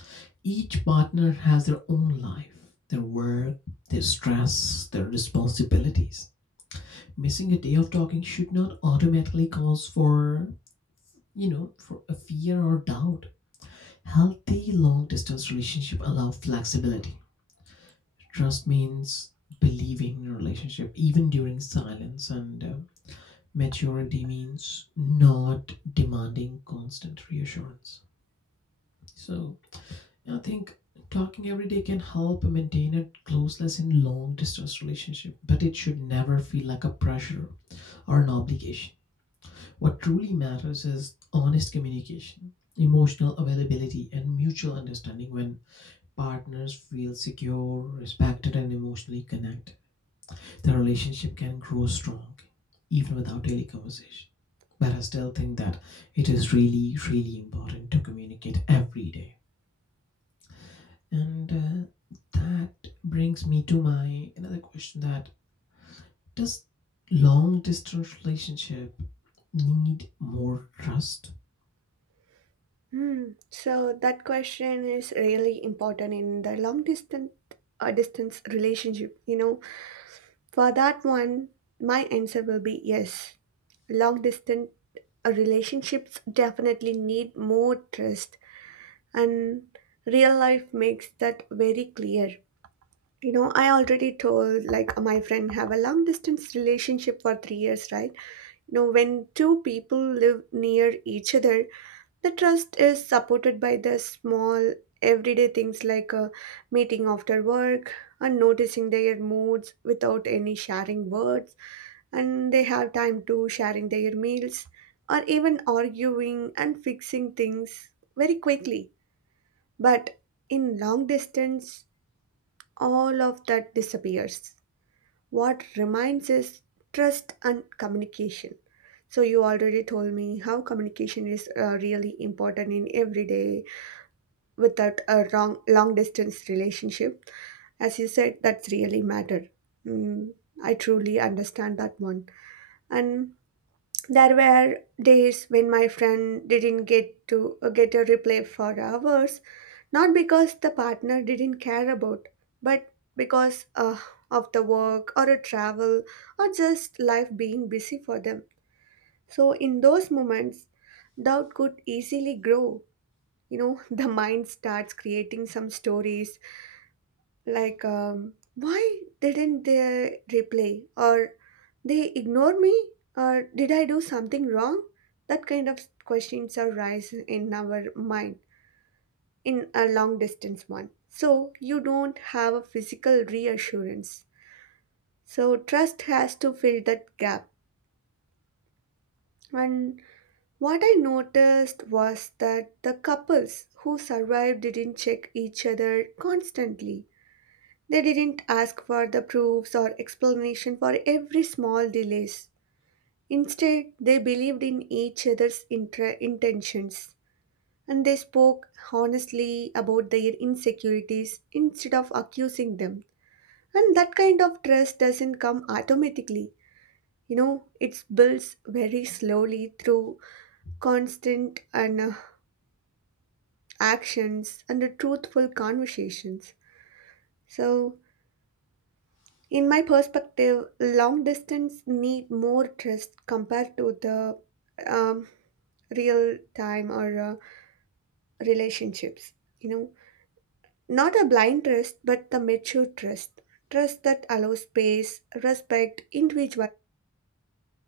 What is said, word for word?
Each partner has their own life, their work, their stress, their responsibilities. Missing a day of talking should not automatically cause for, you know, for a fear or doubt. Healthy long distance relationship allow flexibility. Trust means believing in a relationship even during silence, and uh, maturity means not demanding constant reassurance. So I think talking every day can help maintain a closeness in long distance relationship, but it should never feel like a pressure or an obligation. What truly matters is honest communication, emotional availability, and mutual understanding. When partners feel secure, respected, and emotionally connected, the relationship can grow strong even without daily conversation. But I still think that it is really, really important to communicate every day. And uh, that brings me to my another question, that does long distance relationship need more trust? Hmm. So that question is really important in the long distance uh, distance relationship. You know, for that one, my answer will be yes. Long distance uh, relationships definitely need more trust, and real life makes that very clear. You know, I already told like my friend have a long distance relationship for three years, right? You know, when two people live near each other, the trust is supported by the small everyday things like a meeting after work and noticing their moods without any sharing words, and they have time to sharing their meals or even arguing and fixing things very quickly. But in long distance, all of that disappears. What remains is trust and communication. So you already told me how communication is uh, really important in everyday without a wrong long distance relationship. As you said, that's really matter. Mm, I truly understand that one. And there were days when my friend didn't get to uh, get a reply for hours, not because the partner didn't care about, but because uh, of the work or a travel or just life being busy for them. So in those moments, doubt could easily grow. You know, the mind starts creating some stories like, um, why didn't they reply, or they ignore me, or did I do something wrong? That kind of questions arise in our mind in a long distance one. So you don't have a physical reassurance. So trust has to fill that gap. And what I noticed was that the couples who survived didn't check each other constantly. They didn't ask for the proofs or explanation for every small delays. Instead, they believed in each other's intra- intentions, and they spoke honestly about their insecurities instead of accusing them. And that kind of trust doesn't come automatically. You know, it's built very slowly through constant and uh, actions and the truthful conversations. So, in my perspective, long distance need more trust compared to the um, real time or uh, relationships. You know, not a blind trust, but the mature trust. Trust that allows space, respect, individual.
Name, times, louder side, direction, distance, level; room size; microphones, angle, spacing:
voice 1, 0.0-2.6 2.9-3.5 3.9-6.2 6.7-10.5 11.3-12.0 12.3-13.2 13.6-17.1 17.7-17.9 18.3-19.2 19.6-25.6 26.0-28.0 29.2-30.6 31.1-38.9 39.4-42.5 42.8-49.6 50.3-52.3 52.9-54.2 54.8-59.3 60.5-60.9 61.1-61.9 62.3-62.7 63.0-65.2 65.8-66.1 66.4-66.6 67.1-68.9 69.5-71.1, left 4 dB, 60° left, 0.7 m, -27 dB
voice 2, 72.9-77.3 77.8-80.2 80.6-81.5 81.8-83.3 83.9-84.7 85.2-88.3 88.5-88.9 89.1-89.7 90.1-92.4 93.2-104.8 105.0-114.6 115.1-117.8 118.2-118.9 119.8-120.1 120.5-121.8 122.8-124.4 125.3-126.5 126.9-128.4 129.1-134.0 134.6-139.4 139.8-143.3 144.1-152.2 152.6-152.8 153.2-158.4 159.4-160.6 161.2-162.8 163.5-166.8 167.5-171.3 171.8-172.9 173.2-174.9 175.3-178.3 179.5-180.9 181.2-184.0 185.4-187.4 189.5-190.0 190.6-197.0 197.9-202.4 203.3-207.0 207.9-213.0 213.7-216.5 217.3-220.4 220.8-222.3 223.8-226.4 227.6-228.0 229.5-234.4 234.8-235.3 235.9-237.6 238.4-239.1 239.6-239.9 240.9-243.2 243.7-246.7, right 8 dB, 80° right, 0.3 m, -24 dB
4.1 x 2.2 x 2.2 m
head